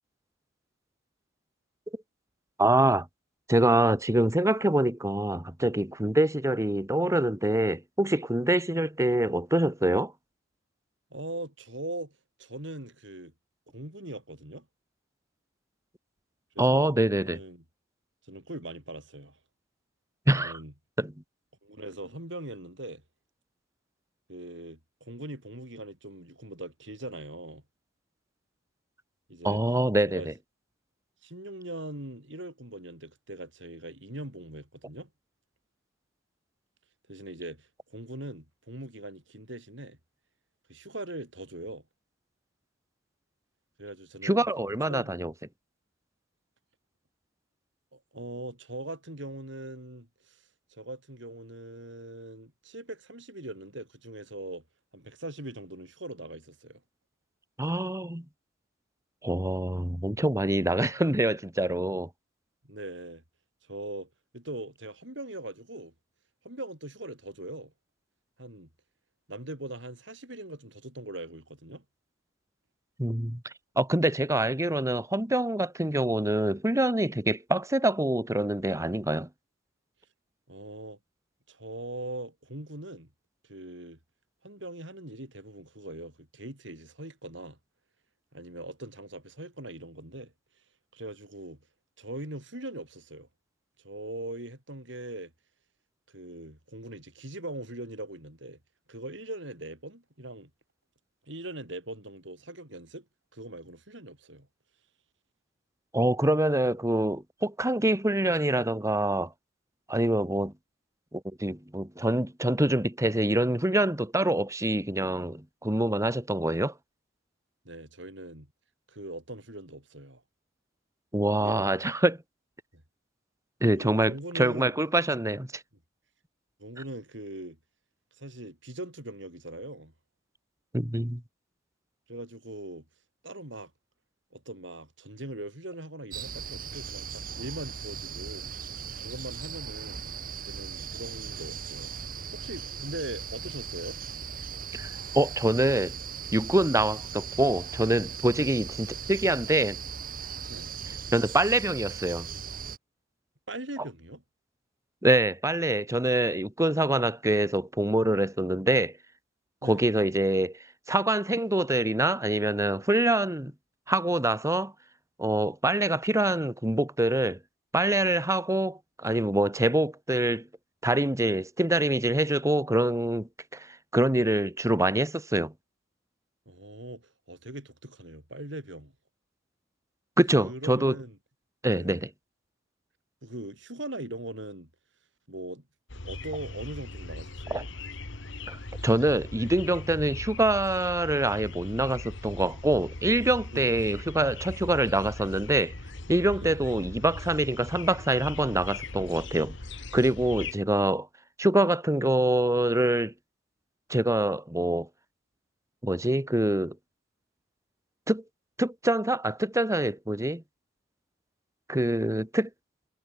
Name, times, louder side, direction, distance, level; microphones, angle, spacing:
voice 1, 2.6-3.1 3.5-10.1 16.6-17.4 20.3-20.6 21.0-21.1 29.4-30.3 44.2-45.3 57.6-58.2 59.2-62.1 73.0-79.3 105.9-109.3 109.9-110.5 111.1-116.7 121.1-122.2 123.6-125.6 130.7-131.2 144.8-144.9 145.1-145.9 146.3-149.8 150.9-152.3 155.0-158.9 159.6-160.5 160.9-163.5 163.9-164.7 165.2-167.4 167.7-170.5 170.8-175.5 180.2-181.0 181.6-182.1 187.5-187.6 188.5-195.7 196.1-199.6 199.9-201.1 201.4-203.1 203.9-204.9 205.8-206.8 208.1-208.2 208.6-210.4 211.7-212.5, right 1 dB, 15° right, 2.2 m, -25 dB
voice 2, 11.1-12.1 12.4-13.3 13.7-14.6 16.5-16.9 17.3-17.6 18.3-19.4 20.3-20.7 21.6-23.0 24.3-27.6 29.3-29.6 30.1-30.3 31.2-35.1 37.1-37.7 37.9-40.0 40.7-41.8 43.8-44.5 44.9-45.1 47.9-50.4 50.7-54.6 54.9-56.8 62.6-63.2 63.7-64.1 64.3-65.9 66.4-67.7 68.4-68.7 69.3-71.8 80.5-81.0 81.5-83.1 83.5-84.0 84.4-87.6 88.3-90.3 90.9-91.6 92.0-93.3 93.8-95.3 96.1-98.6 98.9-100.5 101.3-103.0 103.3-104.5 117.6-118.5 118.9-120.2 121.4-121.7 122.7-122.8 123.8-124.8 126.6-127.6 128.2-129.9 132.1-132.8 133.2-133.7 134.3-138.5 139.0-140.1 140.4-141.9 142.3-144.0 148.4-148.5 150.5-150.7 153.5-154.2 159.6-159.8 176.5-178.9 180.3-181.1 181.7-182.0 183.2-184.7 185.3-185.6 186.0-187.7 193.5-193.7 196.4-196.6, right 1 dB, 65° right, 6.5 m, -40 dB
sound 1, 136.1-152.8, right 7 dB, 45° right, 2.7 m, -38 dB
sound 2, 185.9-200.5, left 2 dB, 65° left, 2.1 m, -40 dB
head